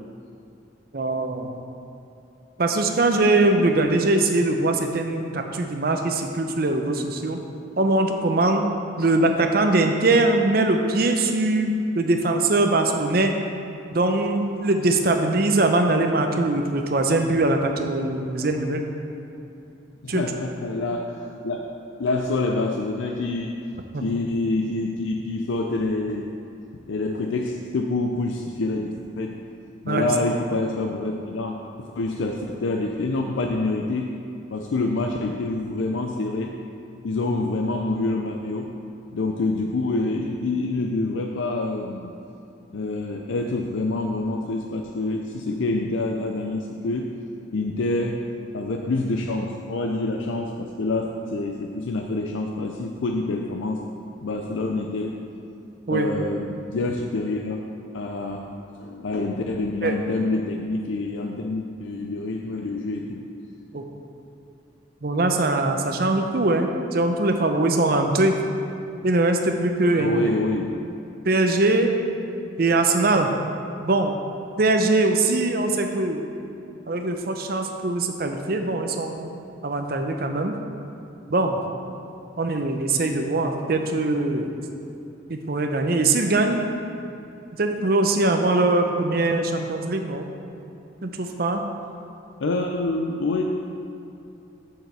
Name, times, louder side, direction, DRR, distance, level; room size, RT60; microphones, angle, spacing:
voice 1, 0.9-1.5 2.6-7.4 7.8-8.7 9.0-13.3 13.9-18.8 20.1-20.2 23.9-24.0 29.9-30.1 55.9-56.1 59.8-60.0 63.7-63.9 65.0-68.4 69.0-70.2 71.2-71.9 72.6-73.3 73.8-74.2 74.6-76.2 76.9-79.3 79.6-80.6 81.3-81.6 82.4-84.5 85.3-86.6 87.6-90.3 91.0-91.6, right 2 dB, 50° right, 4 dB, 0.6 m, -22 dB
voice 2, 20.0-23.6 24.0-26.4 26.9-29.4 29.8-34.1 34.5-36.7 37.0-38.7 39.1-42.1 42.7-47.1 47.5-48.3 48.5-53.9 54.2-55.3 55.9-63.2 70.0-70.8 92.4-93.4, left 2 dB, 80° left, 2 dB, 0.5 m, -27 dB
7.5 x 4.9 x 6.7 m, 2.8 s
head